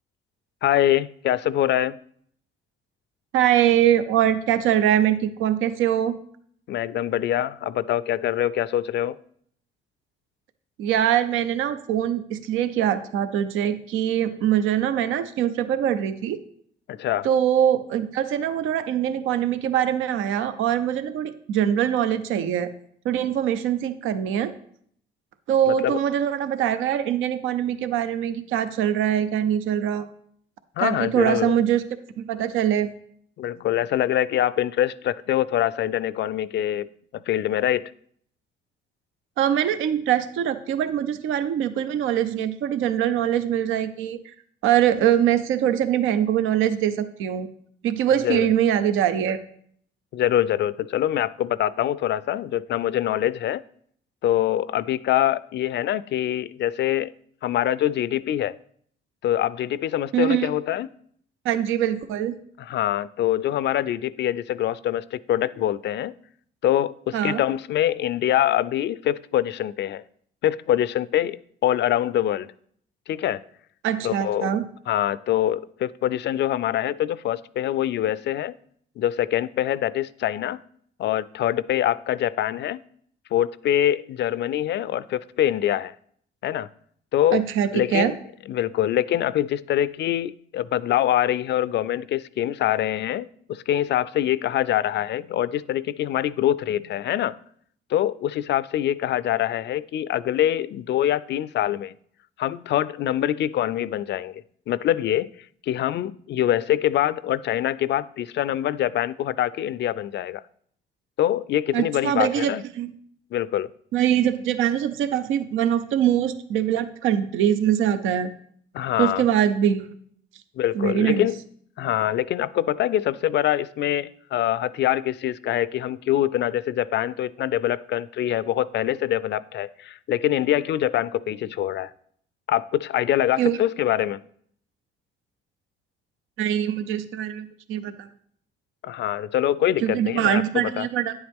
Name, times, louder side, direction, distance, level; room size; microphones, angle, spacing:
voice 1, 0.6-2.0 6.7-9.2 16.9-17.3 25.7-26.0 30.8-31.6 33.4-37.9 48.2-48.5 50.1-53.6 54.2-57.1 57.4-58.6 59.2-60.9 62.6-66.1 66.6-70.0 70.4-72.5 73.1-73.4 74.0-74.6 74.9-78.5 79.0-80.6 81.0-82.8 83.3-85.9 86.4-86.7 87.1-87.4 87.7-88.2 88.5-97.4 97.9-101.9 102.4-105.3 105.6-110.4 111.2-112.6 113.3-113.7 118.7-119.3 120.6-121.4 121.8-131.9 132.5-134.2 138.8-140.9, left 12 dB, 60° left, 0.4 m, -24 dB
voice 2, 3.3-6.2 10.8-16.4 17.2-22.7 23.0-24.5 25.5-30.1 30.8-31.8 32.2-32.9 39.4-44.2 44.6-47.5 47.8-49.4 60.1-60.5 61.4-62.4 67.1-67.4 73.8-74.7 87.3-88.1 111.7-112.9 113.9-118.3 119.0-119.9 120.8-121.3 133.4-133.6 136.4-138.1 139.8-141.1, right 10 dB, 90° right, 0.6 m, -23 dB
9.7 x 7.9 x 3.5 m
cardioid pair, 90°, 20 cm